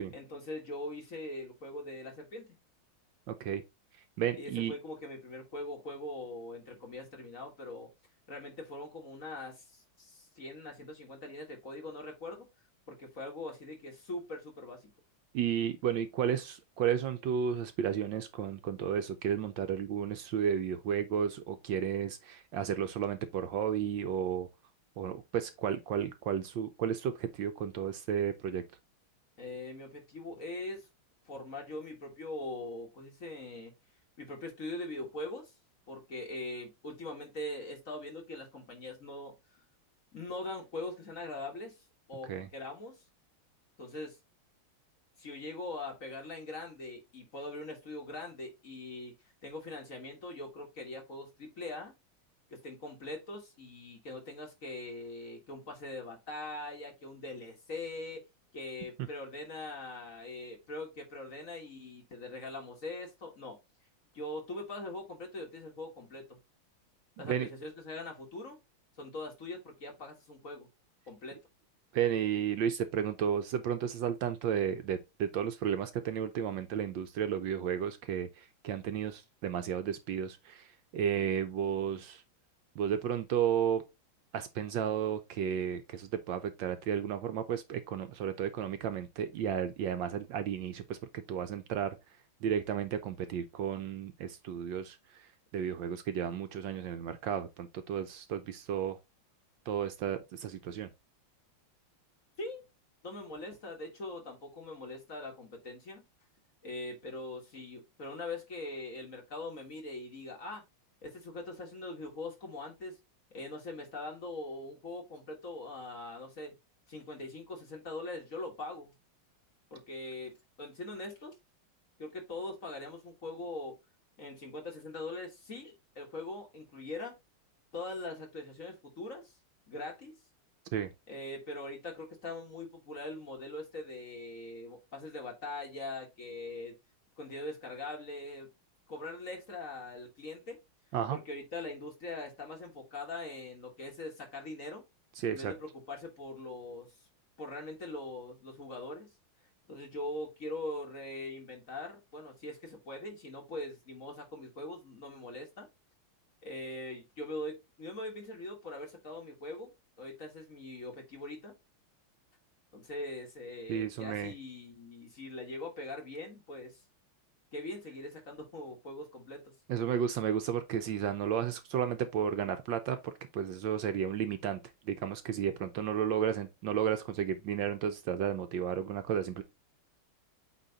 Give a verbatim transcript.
Sí. Entonces yo hice el juego de la serpiente. Ok. Ven, Y ese fue y como que mi primer juego, juego entre comillas terminado, pero realmente fueron como unas cien a ciento cincuenta líneas de código, no recuerdo, porque fue algo así de que súper, súper básico. Y bueno, ¿y cuáles, cuáles son tus aspiraciones con, con todo eso? ¿Quieres montar algún estudio de videojuegos o quieres hacerlo solamente por hobby o, o pues cuál, cuál, cuál, su, cuál es tu objetivo con todo este proyecto? Eh, mi objetivo es formar yo mi propio, ¿cómo se dice? Mi propio estudio de videojuegos, porque eh, últimamente he estado viendo que las compañías no, no dan juegos que sean agradables o que Ok. queramos. Entonces, si yo llego a pegarla en grande y puedo abrir un estudio grande y tengo financiamiento, yo creo que haría juegos triple A que estén completos y que no tengas que, que un pase de batalla, que un D L C, que preordena, eh, pre- que preordena y te regalamos esto. No, yo tú me pagas el juego completo y obtienes el juego completo. Las Ven, actualizaciones que salgan a futuro son todas tuyas porque ya pagaste un juego completo. ven y Luis, te pregunto, ¿vos de pronto estás al tanto de, de, de todos los problemas que ha tenido últimamente la industria de los videojuegos que, que han tenido demasiados despidos? Eh, ¿vos, vos de pronto has pensado que, que eso te puede afectar a ti de alguna forma, pues, econo- sobre todo económicamente y, al- y además al, al inicio, pues, porque tú vas a entrar directamente a competir con estudios de videojuegos que llevan muchos años en el mercado? De pronto tú has, tú has visto toda esta, esta situación. Sí, no me molesta, de hecho tampoco me molesta la competencia, eh, pero si, pero una vez que el mercado me mire y diga, ah, este sujeto está haciendo los videojuegos como antes, eh, no sé, me está dando un juego completo a, no sé, cincuenta y cinco sesenta dólares, yo lo pago, porque, pues, siendo honestos, creo que todos pagaríamos un juego en cincuenta sesenta dólares si el juego incluyera todas las actualizaciones futuras gratis, Sí. eh, pero ahorita creo que está muy popular el modelo este de pases de batalla, que contenido descargable, cobrarle extra al cliente, Ajá. porque ahorita la industria está más enfocada en lo que es eh, sacar dinero, Sí, en vez de exacto. preocuparse por los, por realmente los, los jugadores. Entonces yo quiero reinventar, bueno, si es que se puede, y si no, pues ni modo saco mis juegos, no me molesta. Eh, yo me doy, yo me doy bien servido por haber sacado mi juego. Ahorita ese es mi objetivo ahorita. Entonces, Sí, eh, eso ya me, si, si la llego a pegar bien, pues qué bien, seguiré sacando juegos completos. eso me gusta, me gusta porque si, o sea, no lo haces solamente por ganar plata, porque pues eso sería un limitante. Digamos que si de pronto no lo logras, en- no logras conseguir dinero, entonces te vas a desmotivar o alguna cosa simple.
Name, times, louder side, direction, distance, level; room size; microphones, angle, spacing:
voice 1, 0.1-2.5 4.4-7.9 8.3-12.5 12.9-14.9 29.4-30.9 31.3-33.7 34.2-35.5 35.9-39.3 40.1-41.8 42.1-43.0 43.8-44.2 45.2-49.1 49.4-51.9 52.5-58.2 58.5-63.6 64.1-66.4 67.2-68.6 69.0-70.7 71.1-71.4 102.4-102.7 103.0-106.0 106.6-110.6 111.0-113.0 113.3-116.6 116.9-118.9 119.7-121.3 122.0-123.8 124.2-127.2 127.7-129.3 129.7-130.1 131.1-136.7 137.2-138.5 138.9-140.6 141.1-144.8 145.3-147.0 147.4-149.1 149.7-155.7 156.4-159.7 160.0-161.5 162.7-166.8 167.5-169.5, left 2 dB, 40° left, 1.8 m, -42 dB
voice 2, 3.3-3.6 4.2-4.7 15.3-24.5 25.0-28.6 42.3-42.5 59.0-59.1 67.2-67.5 71.9-82.2 82.8-83.8 84.3-91.0 91.3-92.0 92.4-95.3 95.5-99.0 99.7-100.9 130.7-130.9 140.9-141.2 145.2-145.5 163.7-164.3 169.7-179.4, right 8 dB, 75° right, 1.2 m, -33 dB
8.3 x 3.0 x 4.0 m
omnidirectional pair, 2.3 m